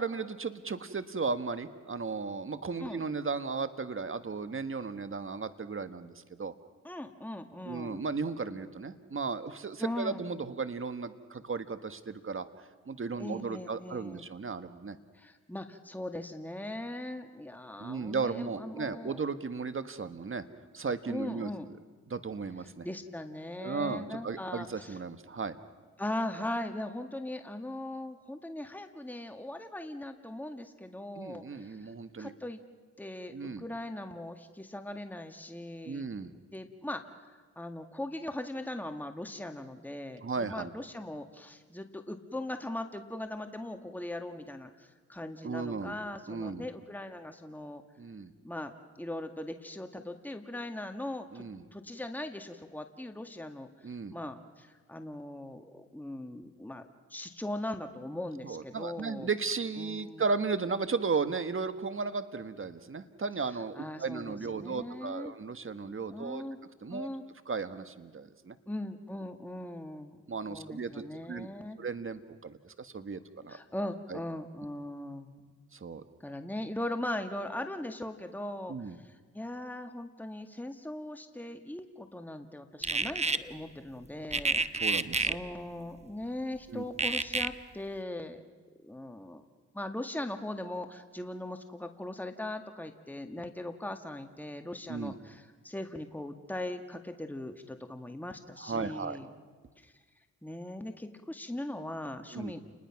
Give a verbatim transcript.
見るとちょっと直接はあんまり、あのまあ、小麦の値段が上がったぐらい、あと燃料の値段が上がったぐらいなんですけど、うんうんうん、まあ日本から見るとね、まあ世界だともっと他にいろんな関わり方してるから、もっといろんな驚きあるんでしょうね、あれもね。まあそうですね。いやうん、だからもうね、驚き盛りだくさんのね、最近のニュースだと思いますね。でしたね。うん、ちょっと上げさせてもらいました。はい。ああ、はい。いや、本当に、あの、本当にね、早くね、終わればいいなと思うんですけど、うんうん、もう本当に。かといって、ウクライナも引き下がれないし、うん、で、まあ、あの攻撃を始めたのはまあロシアなので、はいはい、まあ、ロシアもずっと鬱憤が溜まって鬱憤が溜まってもうここでやろうみたいな感じなのか、うん、そのね、ウクライナがその、うん、まあいろいろと歴史をたどってウクライナの、うん、土地じゃないでしょそこはっていうロシアの、うん、まああのうんまあ、主張なんだと思うんですけど、ね、歴史から見るとなんかちょっとねいろいろこんがらがってるみたいですね。単にあのウクライナの領土とか、ね、ロシアの領土じゃなくて、うん、もうちょっと深い話みたいですね。うんうんうん。もうあのソビエト、ね、ソ連連邦からですか、ソビエトから。うんうんうん。そうからね、いろいろまあいろいろあるんでしょうけど。うん、いやー本当に戦争をしていいことなんて私はないと思ってるので、そうなんですよ。ね、人を殺し合って、うん、まあロシアの方でも自分の息子が殺されたとか言って泣いてるお母さんいて、ロシアの政府にこう訴えかけてる人とかもいましたし、はいはい、ね、で結局死ぬのは庶民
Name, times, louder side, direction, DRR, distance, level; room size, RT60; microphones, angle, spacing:
voice 1, 0.0-6.5 7.6-12.5 12.9-15.0 17.8-20.4 20.7-21.5 22.1-22.9 23.6-25.6 31.1-32.3 33.3-33.6 35.8-36.3 40.2-40.7 45.4-46.0 46.3-46.7 48.0-48.3 51.3-51.6 53.8-54.1 58.4-66.4 66.8-67.1 67.5-68.5 70.3-71.5 71.8-73.6 74.1-74.2 75.7-76.0 78.7-79.0 84.7-85.4 86.7-86.8 94.9-95.1 98.6-99.2 102.3-102.5, right 4 dB, 40° right, 10 dB, 1.6 m, -35 dB
voice 2, 6.8-8.0 9.8-10.2 13.2-14.2 15.1-19.2 21.1-21.7 22.8-25.0 26.0-32.6 33.0-36.0 36.5-47.8 48.4-59.3 59.8-60.2 63.8-65.3 66.1-66.6 66.9-67.2 68.7-71.8 73.5-75.4 76.2-84.8 85.2-88.4 88.8-89.5 89.7-99.3 99.8-99.9 100.4-102.6, left 1 dB, 5° left, 6 dB, 1.9 m, -40 dB
sound 1, 82.8-83.4 84.3-85.4 87.0-87.5, right 3 dB, 20° right, 0.9 m, -28 dB
29.5 x 20.5 x 6.0 m, 1.4 s
cardioid pair, 50°, 31 cm